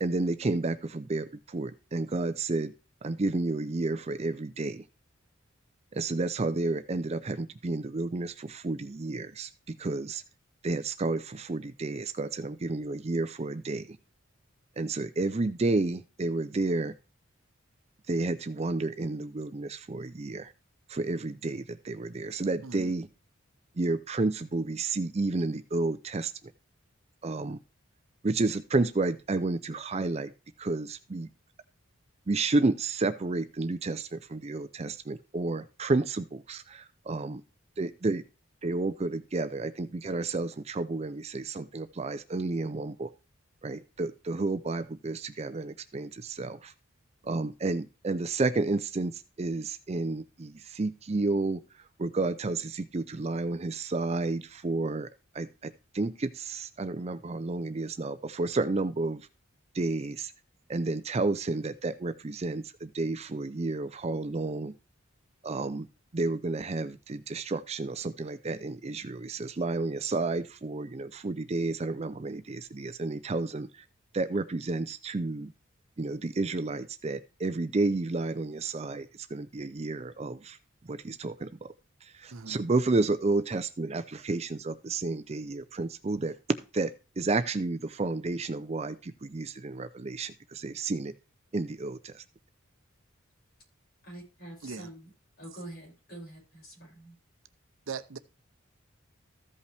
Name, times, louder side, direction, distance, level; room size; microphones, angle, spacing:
voice 1, 0.0-2.7 3.0-4.8 5.9-9.5 9.8-10.2 10.6-14.0 14.8-16.9 18.1-20.5 20.9-23.1 23.8-26.3 27.2-27.6 28.2-30.3 30.6-31.3 32.3-37.4 37.8-38.2 38.6-43.1 43.6-46.7 47.2-51.6 52.0-55.1 55.3-59.3 59.7-60.3 60.7-64.7 65.4-65.9 66.1-73.7 74.1-75.5 76.0-80.6 80.9-81.5 82.0-86.3 86.7-86.9 87.2-91.1 91.5-92.2, right 3 dB, 30° right, 0.5 m, -31 dB
voice 2, 22.6-22.9 82.3-82.6 94.6-94.9 97.9-98.2, right 5 dB, 75° right, 0.7 m, -39 dB
voice 3, 94.0-95.1 95.4-97.2, right 1 dB, 45° left, 6.0 m, -46 dB
14.5 x 5.5 x 3.3 m
head